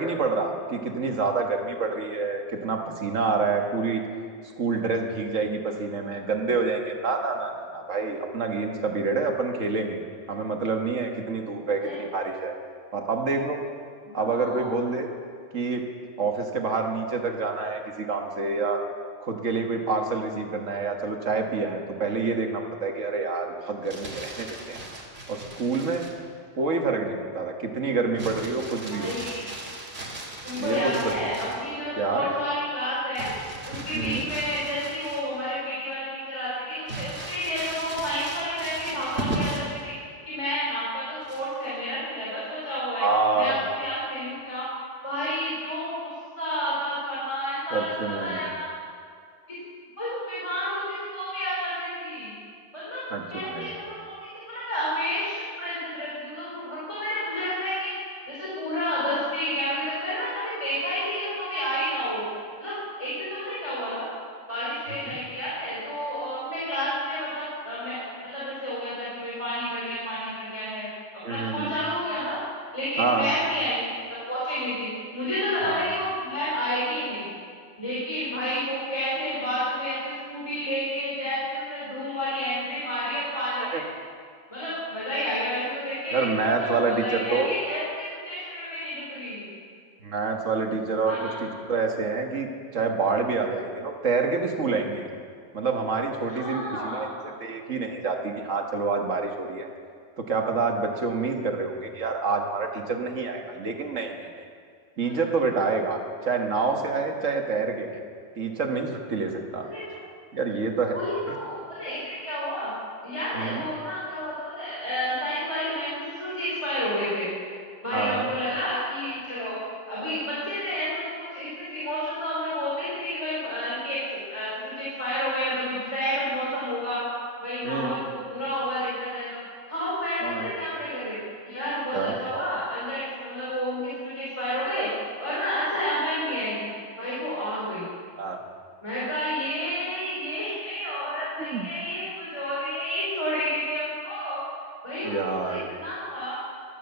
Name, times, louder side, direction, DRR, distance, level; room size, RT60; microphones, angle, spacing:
voice 1, 0.0-4.0 4.6-10.0 10.3-12.5 12.9-13.6 14.1-15.1 15.5-15.8 16.2-18.8 19.2-24.8 25.3-26.0 26.6-29.1 30.6-31.1 32.0-32.3 33.9-34.3 43.0-43.7 47.7-48.5 53.1-53.7 65.1-65.2 71.2-71.7 73.0-73.3 75.6-75.9 83.6-83.8 86.1-87.6 90.0-95.1 95.5-99.7 100.2-104.4 105.0-108.0 108.4-109.7 110.3-111.0 111.3-111.4 113.3-113.7 117.9-118.3 127.6-127.9 130.2-130.5 131.9-132.2 138.2-138.4 141.4-141.7 145.0-145.7, right 4 dB, 85° right, 3 dB, 1.9 m, -27 dB
voice 2, 14.1-14.8 26.6-26.7 28.9-29.5 30.4-33.3 33.7-39.9 40.3-43.0 43.3-44.6 45.0-48.7 49.5-49.6 50.0-52.3 52.7-53.0 53.3-57.9 58.3-62.2 62.6-64.0 64.5-70.9 71.3-72.3 72.7-73.9 74.3-74.9 75.1-77.3 77.8-83.8 84.5-86.2 86.6-89.5 91.0-91.4 96.2-97.1 105.0-105.2 109.7-110.0 110.9-112.7 113.0-115.9 116.2-117.3 117.8-119.6 119.9-127.0 127.4-129.3 129.7-131.2 131.5-134.9 135.2-136.7 137.0-137.9 138.8-144.4 144.8-146.3, equal, 25° left, -8 dB, 3.7 m, -30 dB
Crumpling crinkling, 23.7-26.2 28.2-31.7 33.2-35.5 35.9-36.0 36.9-39.8 41.2-41.7, right 2 dB, 55° right, 2.4 m, -37 dB
12.5 x 12.5 x 8.0 m, 2.2 s
omnidirectional pair, 1.3 m